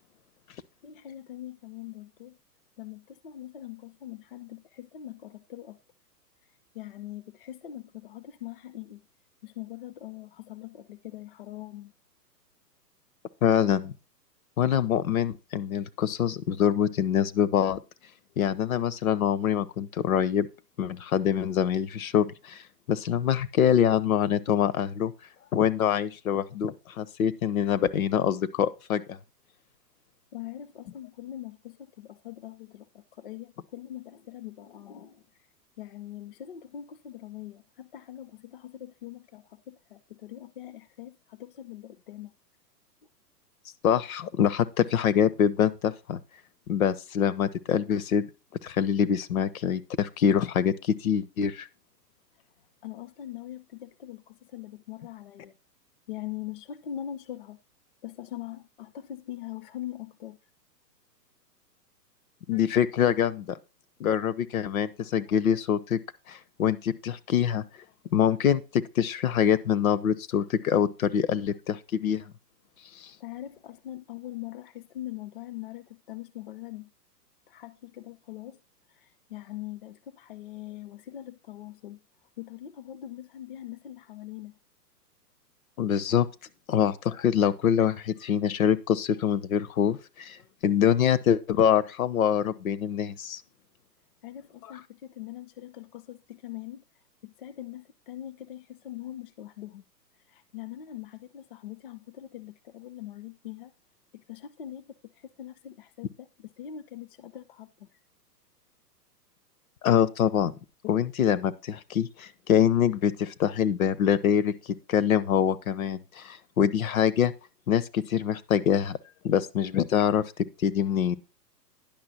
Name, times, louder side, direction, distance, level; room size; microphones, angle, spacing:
voice 1, 0.8-2.4 2.8-5.8 6.7-9.0 9.4-11.9 30.3-35.2 35.8-42.3 52.8-55.5 56.1-57.6 58.0-60.4 73.2-76.9 77.5-78.6 79.0-82.0 82.4-84.5 94.2-96.8 97.2-99.8 100.3-103.7 104.1-107.9, left 12 dB, 35° left, 0.5 m, -42 dB
voice 2, 13.4-13.9 14.6-17.8 18.4-20.5 20.8-22.6 22.9-25.1 25.5-29.2 43.8-46.2 46.7-48.3 48.6-51.7 62.5-63.6 64.0-66.0 66.3-67.6 68.1-72.2 73.0-73.1 85.8-86.3 86.7-90.4 90.6-93.4 109.8-110.5 110.8-114.5 114.9-117.3 117.7-119.0 119.2-120.3 120.6-121.2, left 9 dB, 55° left, 0.8 m, -25 dB
10.5 x 6.0 x 4.2 m
hypercardioid pair, 125°, 50 cm